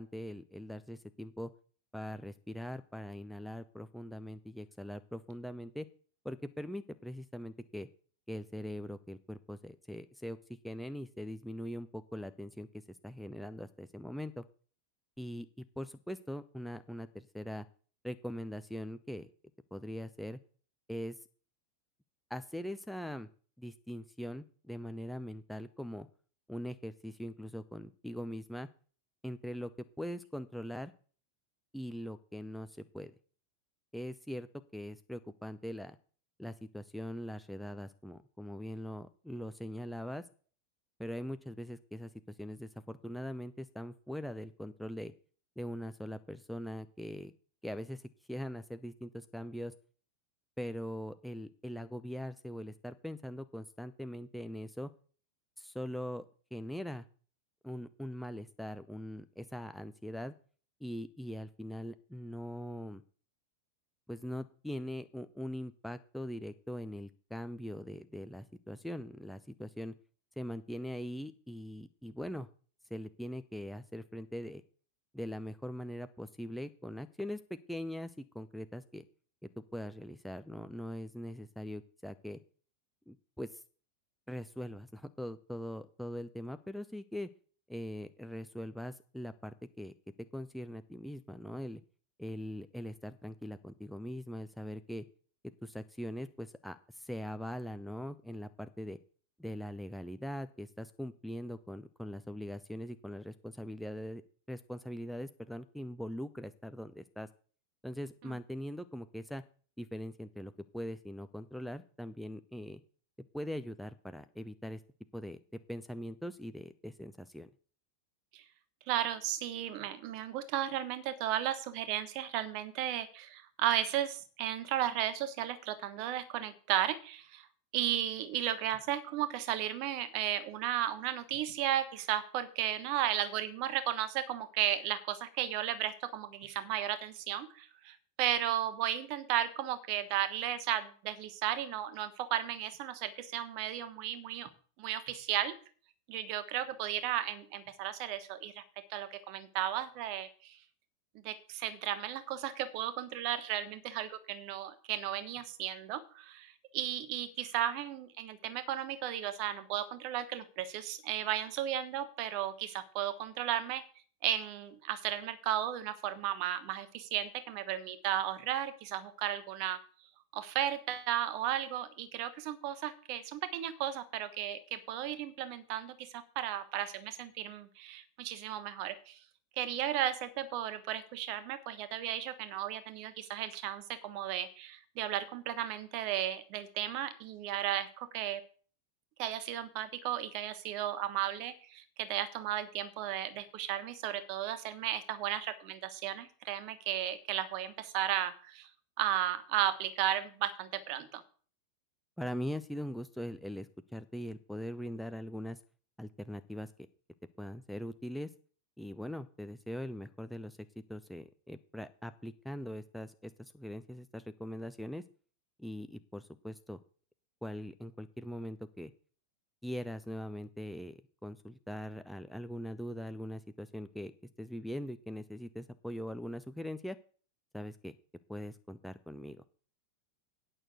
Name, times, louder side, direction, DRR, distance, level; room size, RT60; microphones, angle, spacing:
voice 1, 0.0-1.5 1.9-5.9 6.2-7.9 8.3-10.4 10.6-14.4 15.2-17.6 18.0-19.3 19.7-20.4 20.9-21.2 22.3-23.3 23.6-26.1 26.5-28.7 29.2-29.7 30.0-30.9 31.7-33.1 33.9-34.5 34.7-36.0 36.4-40.2 41.0-45.1 45.6-47.3 47.6-49.7 50.6-54.9 55.6-56.3 56.5-57.0 57.6-60.3 60.8-63.0 64.1-69.9 70.4-72.5 72.9-74.6 75.1-79.0 79.4-82.4 83.1-83.6 84.3-87.3 87.7-89.9 90.3-91.8 92.2-95.0 95.6-99.0 99.4-104.2 104.5-107.3 107.8-109.4 109.8-112.8 113.3-114.8 115.1-115.4 115.7-117.5 202.2-205.6 206.0-206.7 207.4-208.3 208.8-210.6 210.9-215.0 215.6-216.8 217.4-218.9 219.6-224.1 224.4-227.0 227.5-227.9 228.3-229.5, equal, ahead, 10 dB, 0.6 m, -42 dB
voice 2, 118.9-127.5 127.7-144.5 144.8-145.5 146.1-148.6 148.9-150.6 151.2-163.8 164.2-169.8 170.3-179.2 179.6-188.4 189.2-198.7 199.0-201.2, right 11 dB, 45° right, 12 dB, 1.3 m, -34 dB
9.0 x 6.0 x 8.1 m, 0.42 s
figure-of-eight pair, 90°, 0 cm